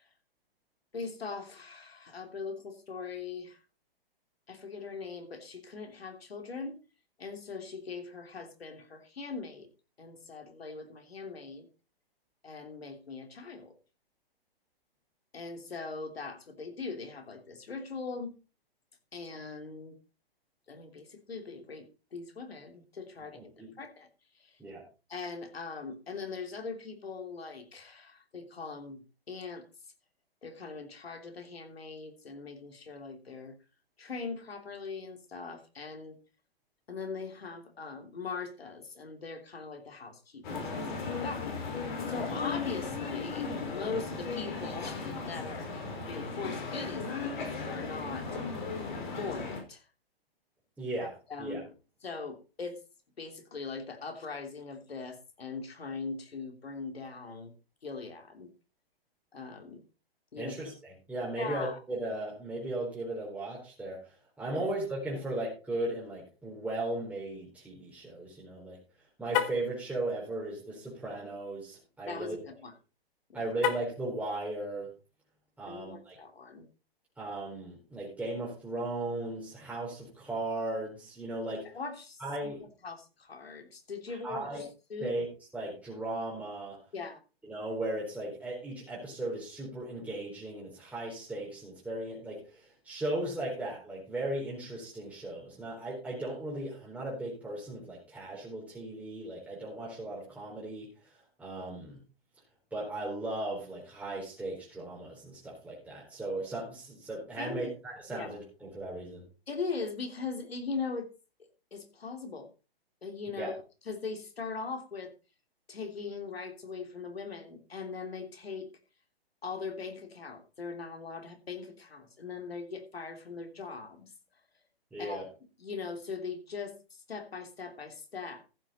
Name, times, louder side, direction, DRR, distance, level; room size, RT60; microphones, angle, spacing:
voice 1, 0.9-3.6 4.5-6.8 7.2-9.7 10.0-11.7 12.4-13.7 15.3-18.4 19.1-20.0 20.7-21.8 22.1-24.1 24.4-24.6 25.1-29.7 30.4-33.6 34.0-36.2 36.9-45.7 46.1-48.3 49.2-49.8 51.0-51.7 52.0-52.8 53.2-57.5 57.8-58.5 59.3-59.8 60.3-60.5 61.4-61.8 64.5-64.6 72.1-72.7 73.3-73.5 75.7-76.7 81.7-85.2 86.9-87.2 107.4-107.7 108.1-108.3 109.5-111.1 111.7-112.5 113.0-113.5 113.9-115.1 115.7-118.7 119.4-124.1 125.0-125.2 125.6-128.4, left 4 dB, 75° left, 7 dB, 3.2 m, -40 dB
voice 2, 23.3-23.7 24.6-24.8 42.2-42.4 50.8-51.6 60.4-68.8 69.2-72.4 73.3-74.9 75.6-76.2 77.2-81.7 82.2-82.7 84.1-84.6 85.0-85.3 85.5-86.8 87.4-102.0 102.7-109.2 113.4-113.5 124.9-125.3, right 2 dB, 5° right, -6 dB, 4.2 m, -37 dB
sound 1, 40.4-49.6, left 4 dB, 50° left, 5.3 m, -36 dB
Car, 69.2-69.7 73.6-74.1, left 10 dB, 30° left, 1.7 m, -30 dB
14.5 x 8.3 x 4.2 m, 0.32 s
hypercardioid pair, 135°, 30 cm